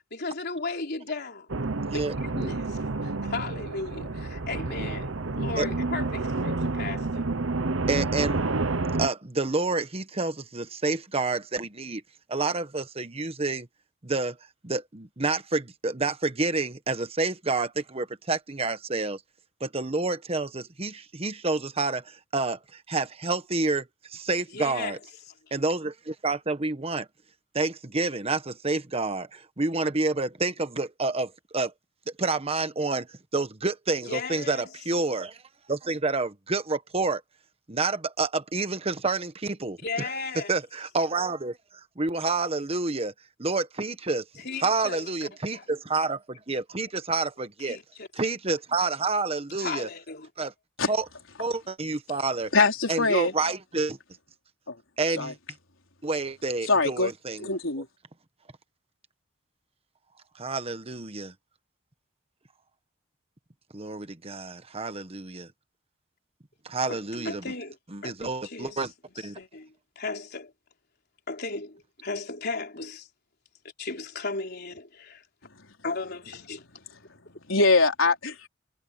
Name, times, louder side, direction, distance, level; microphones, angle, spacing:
voice 1, 0.1-1.5 1.9-7.3 24.5-25.0 25.3-25.4 34.0-34.7 39.8-40.6 44.4-45.3 45.5-45.7 47.6-48.1 49.6-50.3 66.9-67.0 67.2-67.8 68.0-68.9 69.2-70.5 71.3-73.1 73.8-75.2 75.8-76.6, left 3 dB, 55° left, 3.8 m, -36 dB
sound 1, 1.5-9.1, right 3 dB, 80° right, 1.1 m, -29 dB
voice 2, 7.9-8.4 8.8-12.0 12.3-13.7 14.0-14.4 14.6-19.2 19.6-25.0 25.5-27.1 27.5-31.7 32.2-33.1 33.3-35.4 35.7-37.2 37.7-40.1 40.5-41.6 42.0-43.1 43.4-44.2 44.6-47.8 48.2-49.9 50.4-50.5 50.9-51.0 51.4-52.5 52.9-54.0 55.0-55.4 56.0-57.5 60.4-61.3 63.7-65.5 66.6-67.4 67.9-69.4, right 3 dB, 30° right, 1.3 m, -29 dB
voice 3, 52.5-53.3 54.7-54.8 55.2-55.3 56.6-57.1 57.4-57.9 77.5-78.5, left 3 dB, 85° left, 4.3 m, -22 dB
head